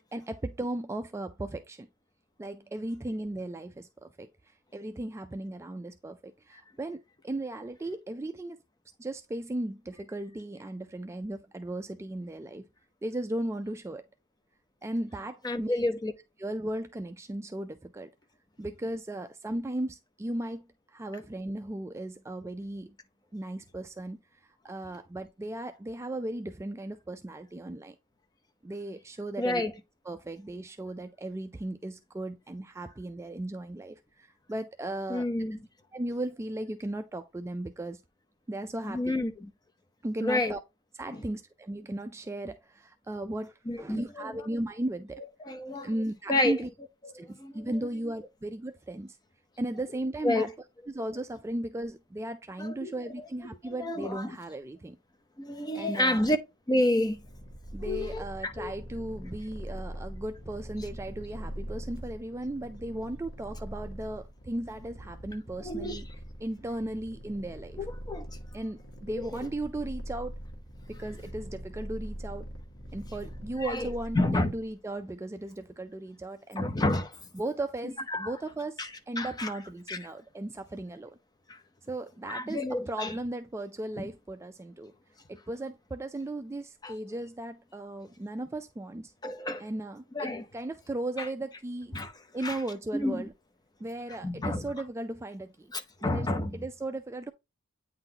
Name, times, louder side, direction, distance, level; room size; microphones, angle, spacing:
voice 1, 0.0-1.9 2.4-8.6 9.0-12.7 13.0-14.0 14.8-15.8 16.4-18.1 18.6-23.0 23.3-28.0 28.6-29.6 30.1-35.3 35.9-38.0 38.5-39.1 40.0-40.6 40.9-45.2 45.8-46.7 47.1-49.2 49.6-50.5 50.9-55.0 55.7-56.3 57.7-66.1 66.4-67.8 68.5-70.3 70.9-72.5 72.9-76.7 77.3-81.2 81.9-84.9 85.3-89.1 89.6-91.9 92.3-93.3 93.8-95.7 96.0-96.3 96.5-97.3, right 1 dB, 15° right, 0.3 m, -36 dB
voice 2, 15.4-16.1 29.4-29.7 35.1-35.6 38.8-39.5 40.2-40.5 41.1-41.2 43.7-44.3 45.4-45.9 46.3-46.5 47.2-47.5 50.2-50.5 52.6-52.9 53.7-54.4 55.4-56.4 56.7-57.2 57.8-58.7 65.6-66.0 67.8-68.3 69.2-69.3 73.6-73.9 74.1-74.5 76.6-77.2 78.1-78.3 78.8-78.9 79.2-79.5 79.9-80.0 81.5-81.6 82.3-83.2 84.0-84.1 86.8-86.9 89.2-89.6 90.1-90.4 91.2-91.3 91.9-92.1 92.4-92.6 92.9-93.2 94.2-94.7 95.7-96.6, left 1 dB, 20° left, 0.7 m, -29 dB
Purr, 57.0-74.7, equal, 80° left, 1.7 m, -42 dB
8.8 x 3.9 x 2.8 m
head